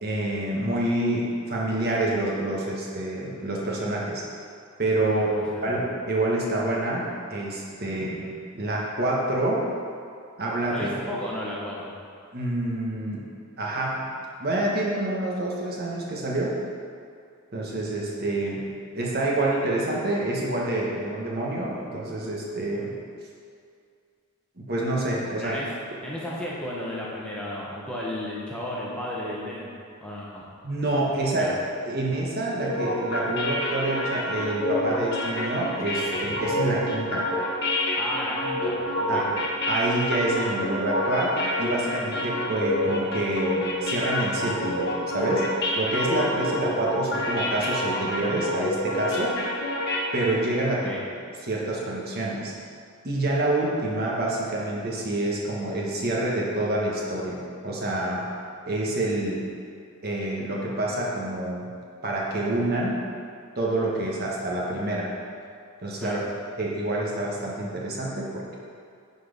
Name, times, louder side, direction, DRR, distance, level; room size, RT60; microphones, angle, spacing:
voice 1, 0.0-4.2 4.8-5.3 5.6-8.3 8.5-9.6 10.4-10.9 12.3-13.2 13.6-14.0 14.4-16.6 17.5-18.6 18.9-22.9 24.6-25.5 30.6-31.5 31.9-37.2 39.1-39.2 39.7-45.5 45.7-49.3 50.1-50.9 51.5-52.5 53.0-58.3 58.6-59.4 60.0-61.7 62.0-63.0 63.5-65.1 65.8-66.2 66.6-68.6, right 2 dB, 45° right, -3 dB, 1.3 m, -27 dB
voice 2, 5.1-5.6 7.7-7.8 10.7-11.9 25.3-25.7 26.0-29.7 30.0-30.5 31.3-31.5 37.9-39.3 50.7-51.0 66.0-66.2, equal, 5° left, -6 dB, 1.1 m, -33 dB
sound 1, 32.6-50.5, left 1 dB, 50° left, 1.4 m, -28 dB
11.0 x 4.2 x 5.3 m, 2.3 s
head